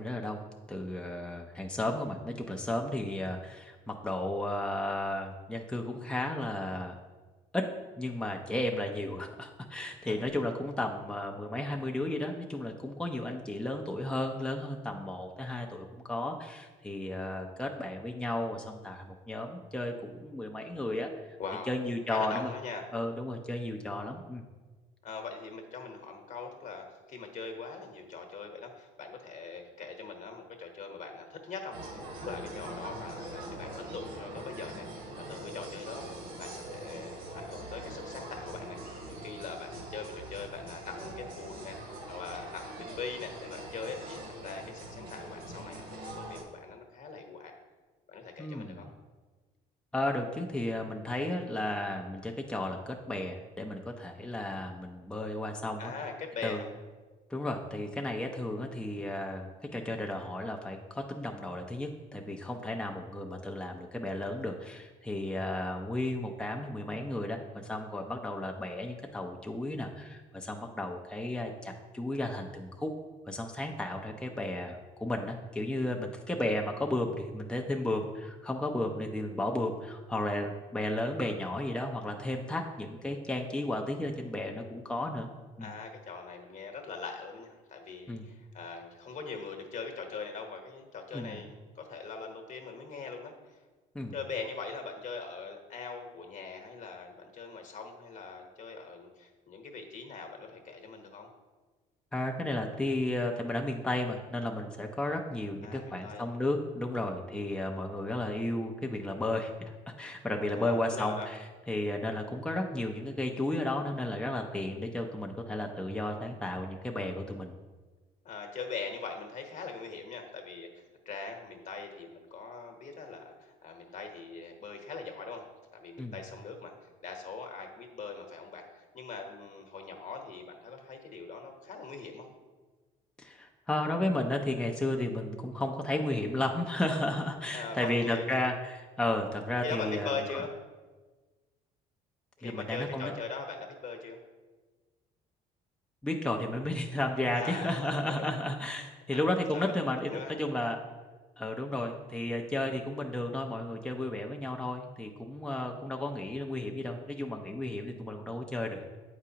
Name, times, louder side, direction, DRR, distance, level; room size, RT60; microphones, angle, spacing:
voice 1, 0.0-6.9 7.5-7.6 8.0-21.4 21.7-22.5 22.9-24.4 48.4-48.9 49.9-55.9 56.4-56.6 57.3-72.9 73.3-85.3 85.6-85.7 88.1-88.3 91.1-91.4 93.9-94.1 102.1-109.7 110.0-117.5 126.0-126.1 133.2-140.2 142.4-143.1 146.0-150.1 150.4-150.8 151.4-159.0, left 1 dB, 5° left, 1 dB, 0.6 m, -33 dB
voice 2, 21.4-21.7 22.1-22.8 25.0-36.1 36.4-47.6 48.1-48.9 55.8-56.7 85.6-93.6 94.1-101.3 105.6-106.3 110.5-111.3 118.2-132.3 137.5-138.5 139.6-140.5 142.4-144.2 147.3-148.3 149.1-149.7 150.1-150.4, left 4 dB, 45° left, 4 dB, 1.1 m, -41 dB
sound 1, 31.7-46.4, right 1 dB, 55° right, 1.9 m, -43 dB
8.1 x 5.0 x 2.9 m, 1.3 s
supercardioid pair, 85°, 17 cm